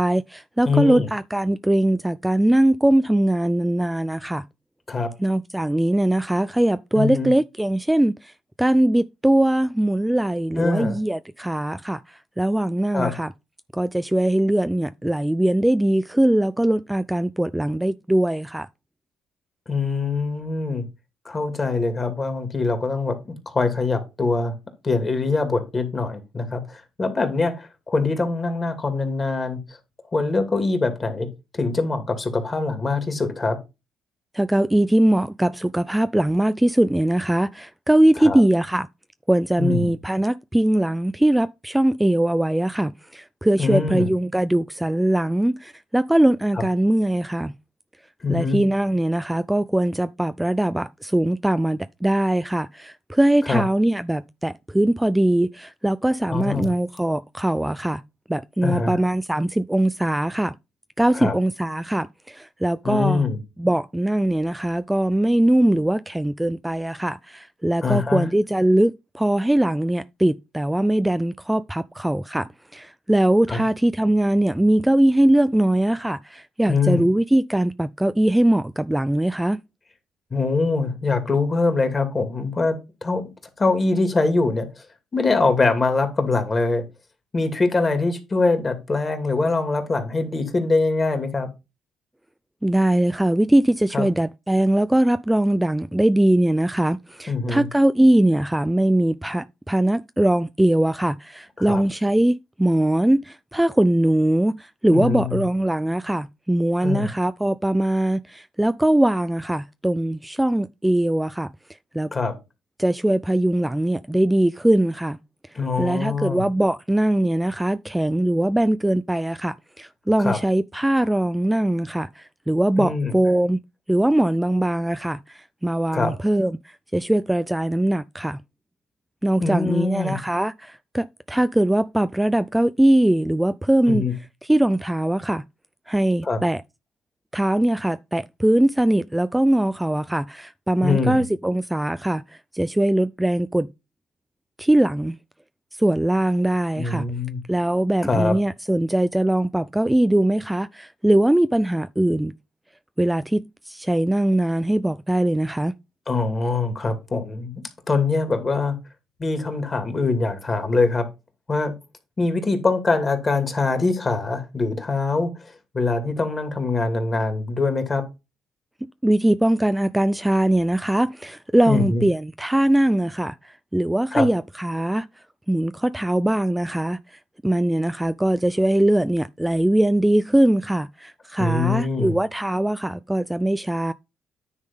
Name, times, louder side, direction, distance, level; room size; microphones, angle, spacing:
voice 1, 0.0-4.4 5.2-13.3 13.7-18.7 34.3-38.9 39.3-47.6 48.3-58.0 58.3-60.5 61.0-63.2 63.6-79.6 92.6-111.5 111.9-112.2 112.8-115.2 115.8-123.6 123.9-128.4 129.2-134.0 134.4-135.5 135.9-136.6 137.3-143.7 144.6-145.2 145.7-147.1 147.5-152.4 153.0-155.7 169.0-175.1 175.5-177.0 177.4-183.9, right 1 dB, 10° right, 0.3 m, -21 dB
voice 2, 0.6-1.1 4.9-5.1 6.9-7.3 10.6-11.0 12.9-13.1 19.7-20.8 21.2-24.5 24.8-29.6 30.1-31.3 31.5-33.6 38.2-38.4 39.6-39.9 43.6-44.1 48.2-48.6 53.5-53.6 56.3-56.7 58.6-59.0 61.1-61.4 62.8-63.4 67.8-68.2 73.5-73.6 76.7-77.1 80.3-83.2 83.6-84.8 85.1-86.8 87.3-91.5 93.9-94.1 97.3-97.7 101.6-101.8 104.9-105.4 106.8-107.1 112.1-112.4 115.5-116.4 120.2-120.4 122.8-123.1 125.9-126.1 129.4-130.2 133.9-134.1 136.2-136.4 140.8-141.2 146.8-147.4 148.0-148.4 156.1-158.8 159.2-161.1 161.5-161.7 162.2-168.0 171.7-172.0 174.1-174.3 181.4-182.2, left 3 dB, 35° left, 2.5 m, -23 dB
9.8 x 3.6 x 5.3 m
supercardioid pair, 65°, 0 cm